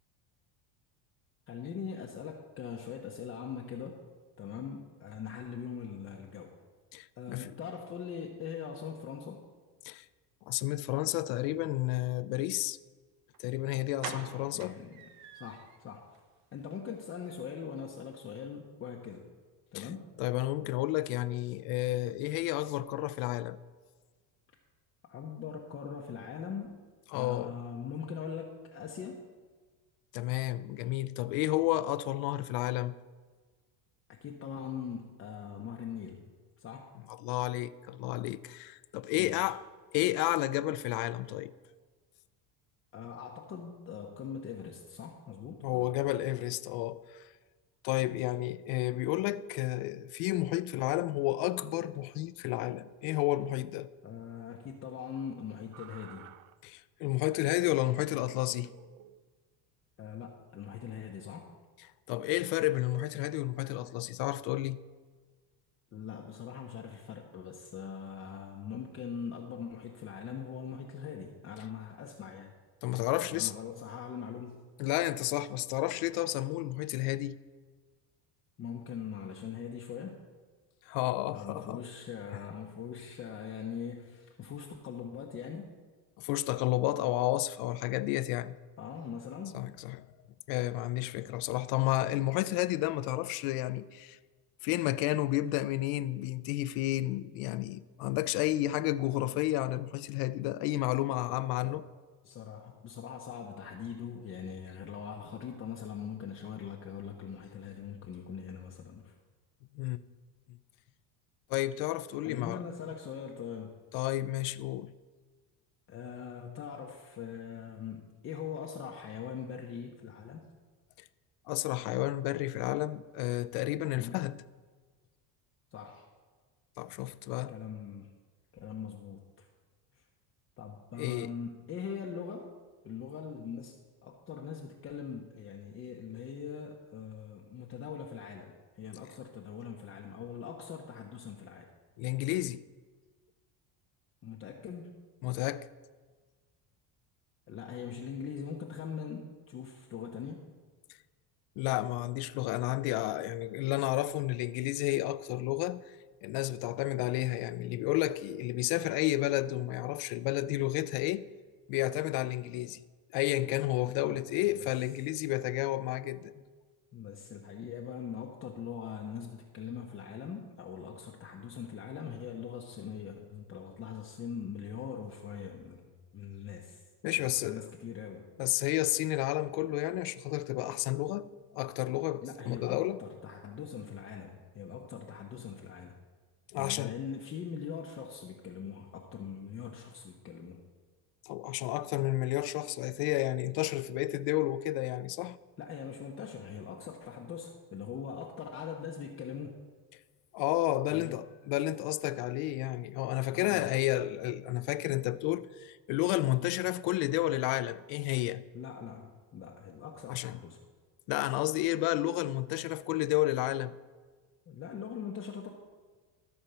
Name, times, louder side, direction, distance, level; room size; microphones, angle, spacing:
voice 1, 1.5-4.0 4.4-6.6 7.2-9.4 14.1-15.1 15.3-16.1 16.5-19.3 19.7-20.1 25.0-26.8 27.1-29.3 34.1-36.2 36.6-36.9 39.0-39.6 42.9-46.0 48.0-48.2 54.0-56.3 60.0-61.5 65.9-72.5 73.1-74.7 78.6-80.2 81.3-85.7 88.8-89.6 101.6-101.8 102.2-109.1 112.2-113.7 115.9-120.5 123.9-124.2 125.7-126.0 127.5-128.1 128.5-129.5 129.9-130.0 130.6-132.5 132.8-133.8 134.0-141.7 144.2-145.0 147.5-150.4 164.0-164.6 166.3-166.4 166.9-178.3 182.2-185.9 186.6-190.6 195.6-199.6 200.9-201.2 203.3-203.7 208.5-210.6 214.5-215.5, left 7 dB, 30° left, 0.8 m, -42 dB
voice 2, 6.9-7.5 9.8-10.1 10.5-12.8 13.4-14.8 19.7-19.9 20.2-23.6 27.1-27.5 30.1-33.0 37.1-39.6 39.9-41.5 45.6-47.2 47.8-53.9 56.6-58.7 62.1-64.8 72.8-73.5 74.8-77.4 80.9-81.8 86.2-88.6 89.5-90.1 90.5-94.2 94.6-101.8 109.7-110.0 111.5-112.6 113.9-114.9 121.5-124.4 126.8-127.5 130.9-131.3 142.0-142.6 145.2-145.7 151.6-156.0 156.2-161.3 161.7-162.8 163.1-166.3 177.0-177.7 178.4-183.0 186.5-186.9 191.2-195.4 200.3-208.4 210.1-210.4 211.1-213.8, left 16 dB, 55° left, 0.5 m, -31 dB
sound 1, 13.3-13.4 14.0-15.8 16.1-16.2 16.6-16.8 17.0-17.1, right 8 dB, 40° right, 0.7 m, -44 dB
sound 2, 55.7-56.6 57.1-59.3 60.5-60.7, right 12 dB, 85° right, 0.5 m, -53 dB
13.0 x 4.4 x 6.7 m
cardioid pair, 145°, 43 cm